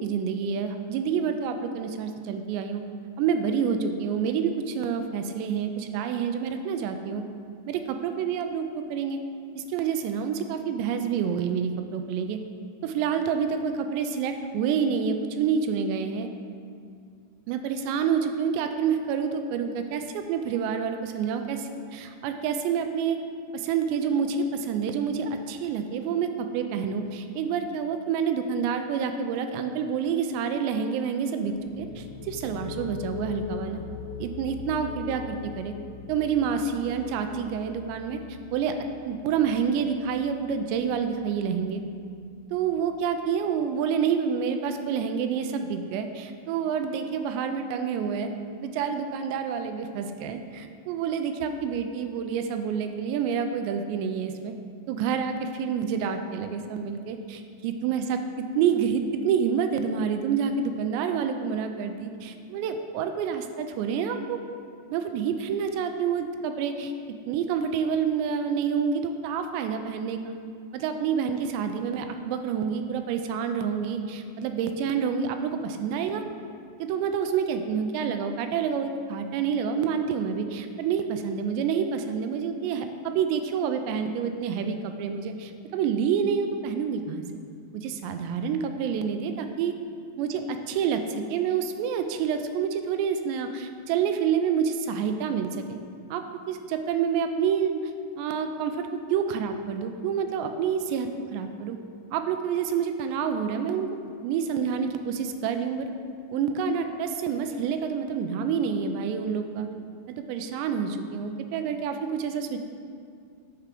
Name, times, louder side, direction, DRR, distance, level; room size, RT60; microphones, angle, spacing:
voice 1, 0.0-2.8 3.2-7.2 7.7-9.2 9.6-12.4 12.8-16.3 17.5-23.2 23.5-33.8 34.2-35.7 36.1-38.8 39.1-41.8 42.5-48.3 48.6-54.5 54.9-64.4 64.9-66.9 67.3-70.3 70.7-76.2 76.8-87.2 87.7-89.7 90.2-95.7 96.1-97.9 98.2-101.8 102.1-103.9 104.2-105.9 106.3-109.7 110.2-112.6, right 7 dB, 85° right, 7 dB, 2.6 m, -28 dB
sound 1, 31.5-43.0, left 8 dB, 90° left, 2.9 m, -42 dB
10.5 x 4.6 x 5.1 m, 2.3 s
omnidirectional pair, 5.2 m